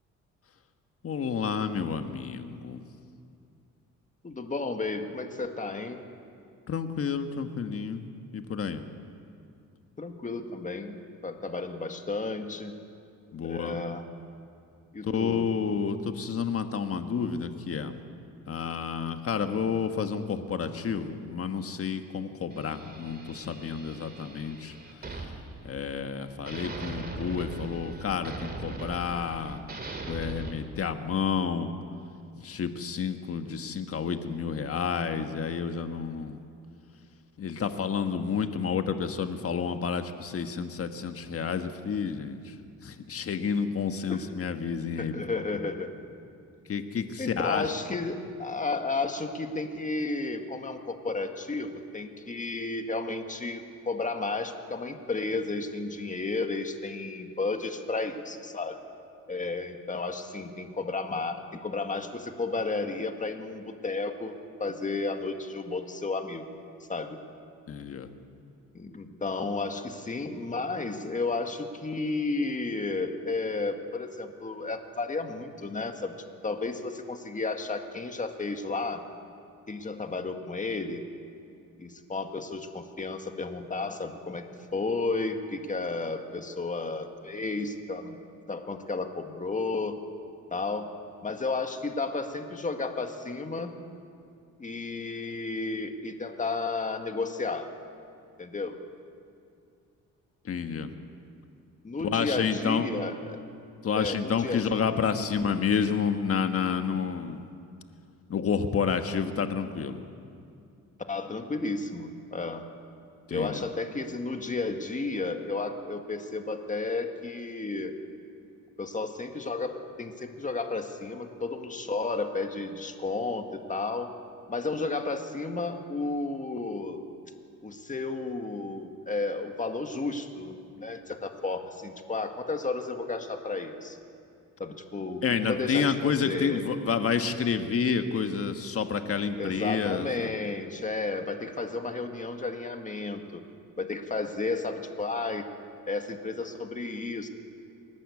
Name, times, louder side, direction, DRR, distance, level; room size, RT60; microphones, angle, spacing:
voice 1, 1.0-2.8 6.7-8.8 13.3-13.8 15.0-18.0 18.5-24.7 25.1-25.2 25.6-29.8 30.1-31.7 32.4-36.4 37.4-42.5 42.8-45.4 46.7-47.6 67.7-68.1 100.4-100.9 102.0-102.9 103.8-107.5 108.3-110.0 113.3-113.6 135.2-140.3, left 6 dB, 50° left, 8 dB, 1.4 m, -30 dB
voice 2, 4.2-6.0 10.0-12.8 13.4-14.0 14.9-15.5 44.1-44.3 45.0-45.9 47.2-58.8 59.3-66.4 66.9-67.2 68.7-76.1 76.4-79.0 79.7-81.0 81.8-84.5 84.7-88.2 88.5-90.0 90.5-90.9 91.2-93.8 94.6-97.7 98.4-98.8 101.8-103.4 103.9-104.8 111.1-112.7 113.3-117.9 118.8-124.1 124.5-127.0 127.6-134.0 134.6-136.6 139.4-143.4 143.8-145.5 145.9-147.3, left 3 dB, 25° left, 6 dB, 1.9 m, -32 dB
sound 1, 22.5-26.1 26.5-30.5, right 2 dB, 30° right, 2.8 m, -40 dB
27.5 x 11.5 x 8.5 m, 2.4 s
cardioid pair, 90°, 30 cm